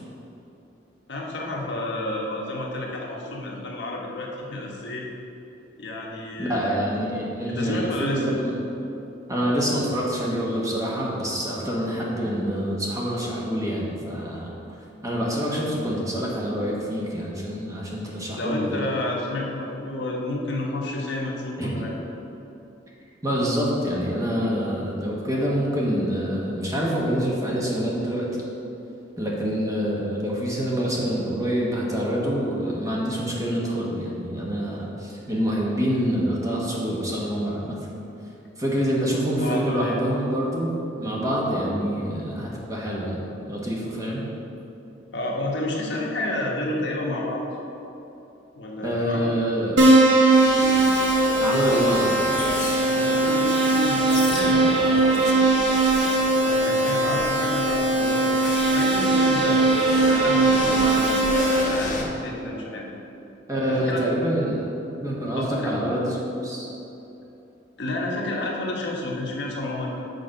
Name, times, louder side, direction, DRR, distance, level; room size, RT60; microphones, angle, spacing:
voice 1, 1.1-5.0 5.8-6.8 7.5-8.2 18.3-21.9 39.4-40.0 45.1-47.4 48.5-49.3 52.9-55.6 56.4-61.2 61.7-62.8 63.7-64.0 65.4-65.8 67.8-69.9, left 2 dB, 65° left, -2 dB, 1.1 m, -30 dB
voice 2, 6.4-8.5 9.3-14.5 15.0-18.9 21.6-21.8 23.2-28.3 29.2-37.8 38.6-40.7 41.0-44.2 48.8-49.9 50.8-50.9 51.4-52.1 63.5-66.2 66.4-66.7, equal, 20° right, -4 dB, 1.2 m, -26 dB
Keyboard (musical), 49.8-61.6, right 2 dB, 75° right, 1.1 m, -20 dB
sound 1, 50.3-62.0, left 1 dB, 45° left, 1.0 m, -32 dB
6.7 x 5.0 x 5.3 m, 2.9 s
head